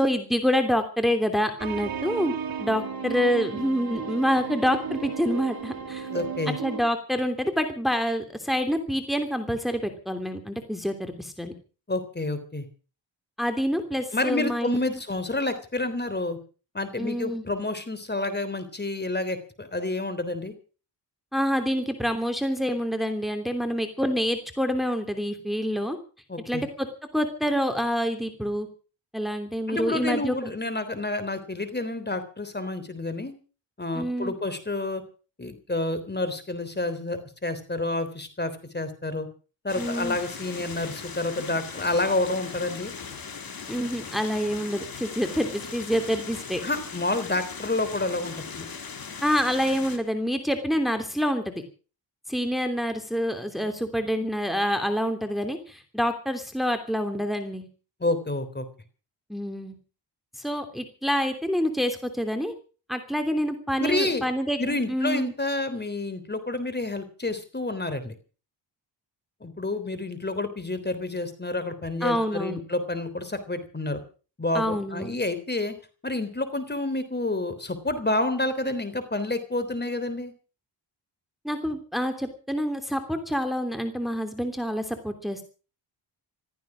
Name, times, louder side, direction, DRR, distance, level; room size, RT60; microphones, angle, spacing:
voice 1, 0.0-6.1 6.6-11.5 13.4-14.8 17.0-17.4 21.3-26.0 26.5-26.9 27.1-28.7 29.1-30.5 33.9-34.3 39.8-40.2 43.7-46.6 49.2-51.6 52.3-57.7 59.3-59.7 60.4-62.5 62.9-65.3 72.0-72.6 74.5-75.2 81.4-85.4, equal, ahead, 7 dB, 3.0 m, -27 dB
sound 1, 1.6-6.8, right 6 dB, 55° right, 3.2 m, -34 dB
voice 2, 6.1-6.6 11.9-12.7 14.1-16.4 16.7-20.5 26.3-26.6 29.7-33.3 33.8-35.0 35.4-39.3 39.6-42.9 46.6-48.7 58.0-58.7 63.8-64.2 64.6-68.1 69.4-74.0 74.4-75.7 76.0-80.3, left 2 dB, 25° left, 11 dB, 3.6 m, -29 dB
sound 2, 39.7-50.0, left 5 dB, 50° left, 3.8 m, -39 dB
15.5 x 14.5 x 6.3 m, 0.38 s
cardioid pair, 75°, 44 cm